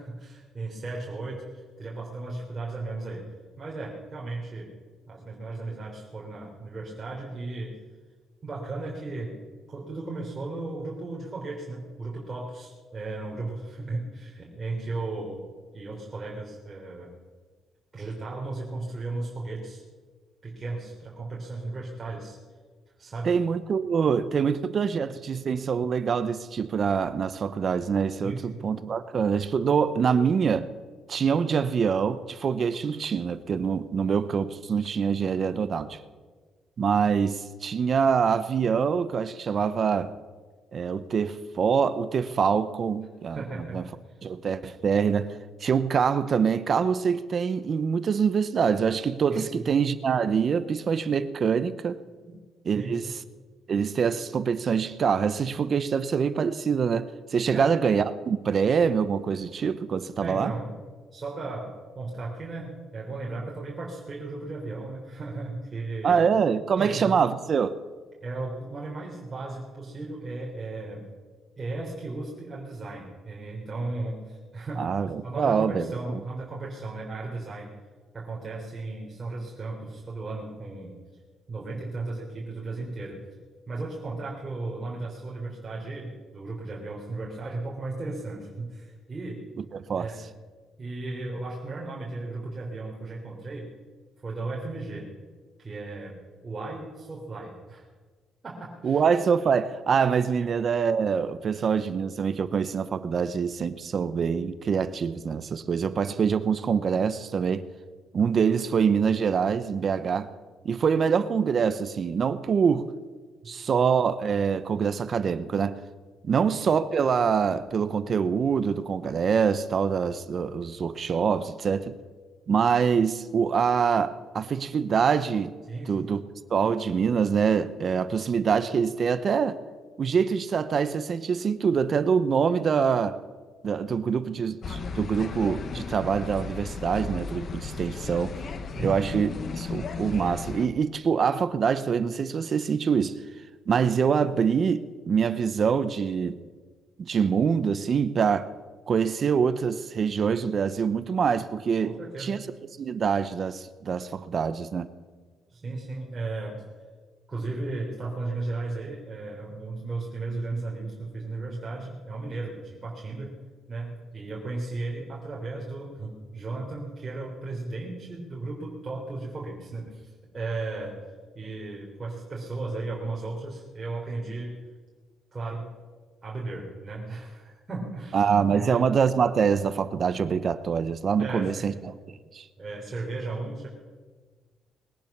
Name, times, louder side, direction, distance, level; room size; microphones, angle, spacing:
voice 1, 0.0-3.3 3.6-4.7 5.1-7.8 8.4-9.4 9.7-15.4 15.7-17.1 17.9-19.8 20.4-22.4 23.0-23.3 28.2-28.6 43.3-44.2 49.3-49.7 52.2-52.4 52.8-53.0 57.5-57.8 60.2-60.8 61.1-66.3 66.8-67.1 68.2-71.0 71.6-77.7 78.1-81.0 81.5-83.2 83.7-89.4 90.0-90.2 90.8-93.7 94.2-95.1 95.6-96.2 96.4-97.9 98.4-99.0 100.4-100.5 116.3-116.5 125.7-126.1 138.8-139.2 151.8-152.4 155.5-156.6 157.3-163.3 163.7-171.0 171.3-174.6 175.3-175.7 176.2-178.8 181.2-181.8 182.6-183.7, right 3 dB, 30° right, 3.5 m, -35 dB
voice 2, 23.2-30.7 31.1-36.0 36.8-40.1 40.7-43.9 44.2-45.3 45.6-52.0 52.6-53.1 53.7-60.5 66.0-67.8 74.8-76.2 89.7-90.1 98.8-107.6 108.1-110.3 110.6-112.9 113.5-115.8 116.2-121.9 122.5-125.5 125.9-126.2 126.5-129.6 130.0-133.2 133.6-138.4 138.8-143.2 143.7-146.4 147.0-148.5 148.9-152.4 152.8-154.9 178.1-182.0 182.3-182.4, right 6 dB, 50° right, 0.9 m, -25 dB
sound 1, 134.6-140.7, left 4 dB, 50° left, 1.2 m, -35 dB
21.0 x 10.5 x 6.0 m
cardioid pair, 90°, 0 cm